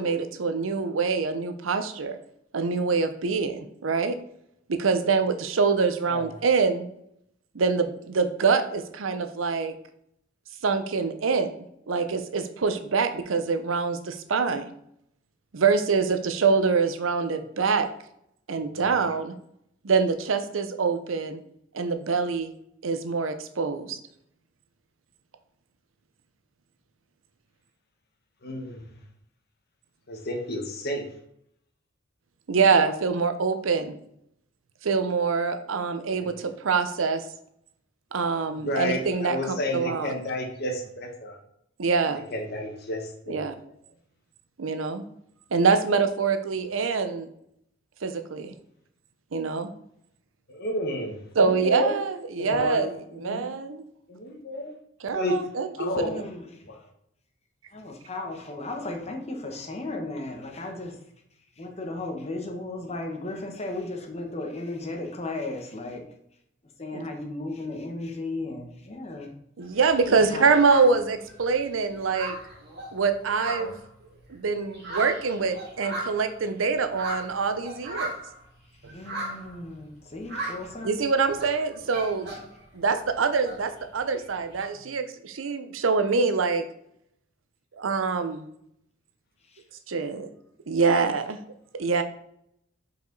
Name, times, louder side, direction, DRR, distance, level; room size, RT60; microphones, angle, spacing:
voice 1, 0.0-2.2 2.5-4.2 4.7-6.9 7.5-9.7 10.6-11.5 11.9-14.7 15.5-17.9 18.5-19.3 19.8-21.4 21.7-22.5 22.8-24.0 32.5-33.9 34.8-37.2 38.1-40.2 41.8-42.2 43.3-43.5 44.6-45.0 45.5-47.3 48.0-48.5 49.3-49.7 51.4-53.8 55.0-56.1 66.9-67.0 69.6-72.4 72.9-73.7 74.3-78.2 80.8-82.3 82.8-86.6 87.8-88.4 89.9-90.3 90.7-91.4 91.8-92.0, right 5 dB, 90° right, 9 dB, 0.6 m, -25 dB
voice 2, 18.6-18.9 28.4-28.8 30.1-31.1 36.2-36.4 38.5-41.4 42.3-43.4 50.5-52.0 52.4-52.8 53.1-53.5 54.1-54.7 55.2-55.4 55.8-56.1 56.7-56.8 70.1-70.5 73.5-73.7, left 1 dB, 55° left, 3 dB, 1.2 m, -31 dB
voice 3, 56.0-56.7 57.7-61.0 61.6-66.0 66.8-69.3 70.1-70.4 78.9-80.9 82.2-82.4, left 2 dB, 35° left, 3 dB, 1.1 m, -35 dB
sound 1, 69.6-71.6 71.9-74.2 74.6-78.4 78.9-79.6 80.2-81.0 81.2-82.6 82.9-84.7, right 2 dB, 55° right, 2.2 m, -38 dB
5.2 x 4.8 x 3.9 m, 0.73 s
head